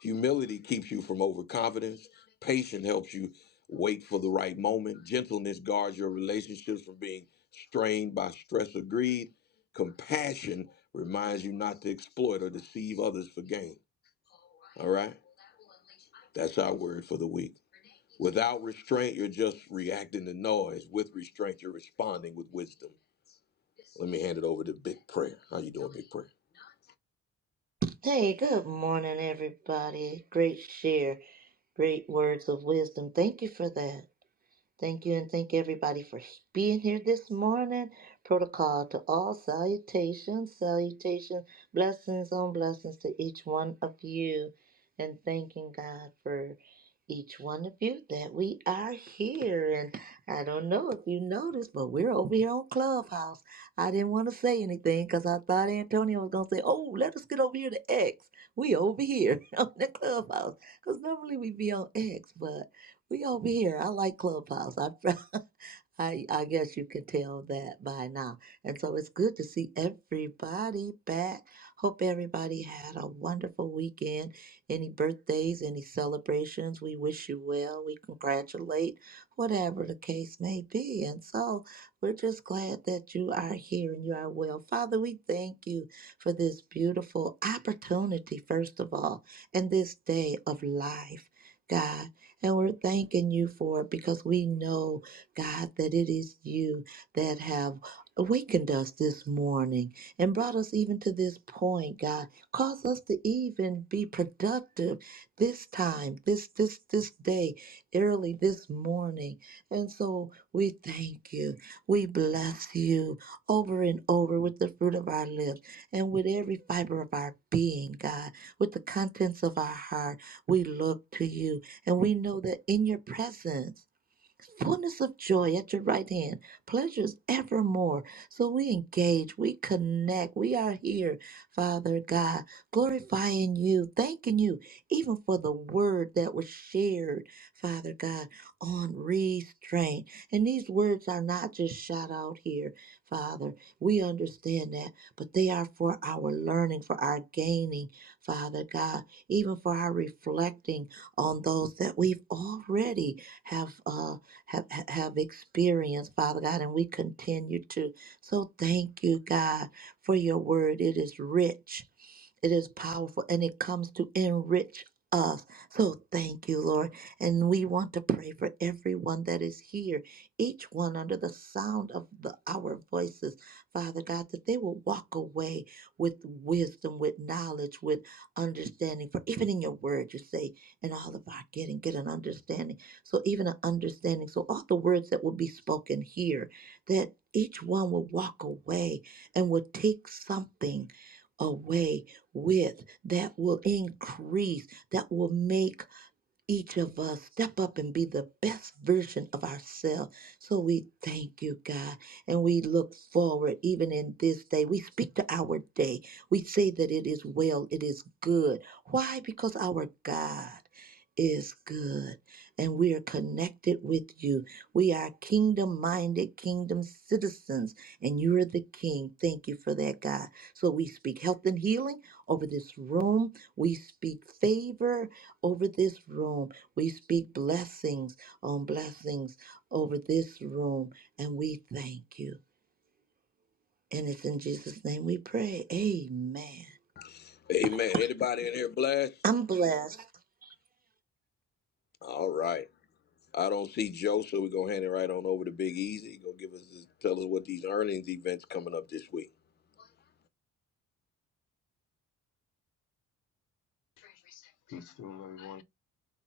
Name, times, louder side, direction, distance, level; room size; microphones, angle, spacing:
voice 1, 0.0-3.3 3.7-7.2 7.5-9.3 9.7-10.7 10.9-13.8 14.6-17.5 17.8-17.9 18.2-22.9 23.9-26.3 26.6-26.7 237.0-239.2 242.0-242.6 243.3-249.3 249.8-249.9, left 8 dB, 35° left, 0.4 m, -32 dB
voice 2, 27.8-31.4 31.8-34.0 34.8-44.5 45.0-46.5 47.1-65.3 65.6-91.2 91.7-92.1 92.4-102.3 102.5-123.7 124.5-164.8 165.1-196.1 196.5-232.4 233.9-236.7 237.9-238.0 239.2-240.0, right 6 dB, 30° right, 0.4 m, -31 dB
voice 3, 254.0-255.6, left 9 dB, 85° left, 0.6 m, -46 dB
3.5 x 2.0 x 2.6 m
cardioid pair, 90°, 30 cm